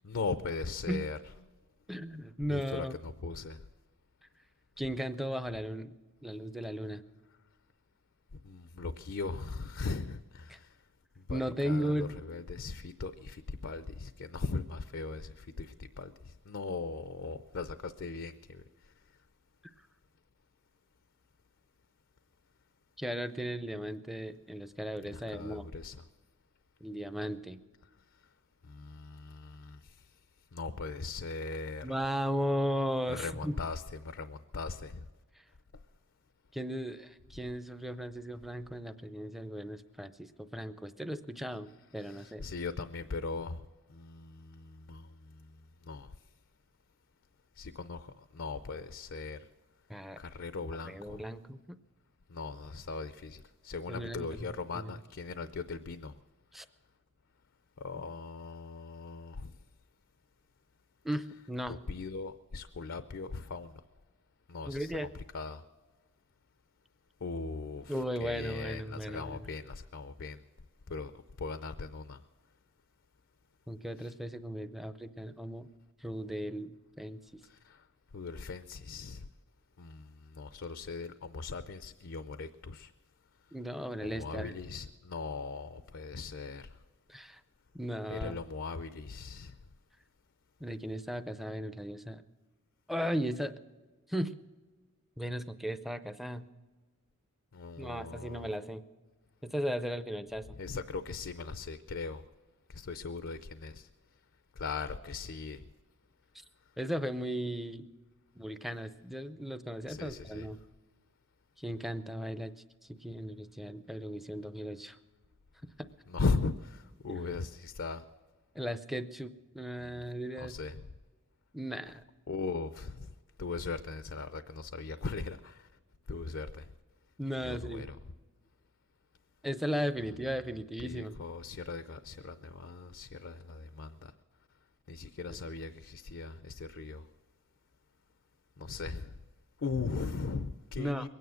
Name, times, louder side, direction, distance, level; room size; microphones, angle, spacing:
voice 1, 0.0-1.2 2.5-3.6 8.4-10.7 11.3-18.6 25.0-26.0 28.6-30.0 30.5-32.0 33.1-35.1 42.0-45.5 45.8-46.1 47.6-49.5 50.2-51.2 52.3-56.1 57.8-59.5 61.9-63.7 64.5-65.6 67.2-70.4 70.9-71.1 71.4-72.2 74.0-74.1 77.4-77.8 78.1-79.3 79.8-82.9 84.0-86.7 88.1-89.5 97.5-98.5 100.5-102.2 102.7-103.9 104.6-105.6 109.9-110.5 116.1-118.0 119.8-120.0 120.4-120.9 122.3-123.1 123.4-125.7 126.1-126.7 127.4-128.0 130.8-134.1 134.9-137.1 138.6-139.2 139.6-141.1, left 4 dB, 60° left, 0.5 m, -39 dB
voice 2, 1.9-2.9 4.8-7.0 10.5-10.6 11.3-12.1 23.0-25.7 26.8-27.6 31.8-33.6 36.5-42.5 49.9-50.2 50.8-51.8 53.9-54.5 54.8-54.9 56.5-56.7 57.9-58.0 61.0-61.8 64.6-65.1 67.9-69.5 73.7-75.7 76.0-77.2 83.5-84.5 87.1-87.4 87.7-88.3 90.6-92.2 92.9-93.5 94.1-94.3 95.2-96.5 97.8-98.8 99.4-100.6 106.8-107.9 108.4-110.6 111.6-112.5 112.9-115.0 115.8-115.9 117.1-117.2 118.5-120.6 121.5-122.0 127.2-127.9 129.4-131.2 140.8-141.1, equal, ahead, 0.6 m, -36 dB
22.0 x 9.5 x 6.3 m
head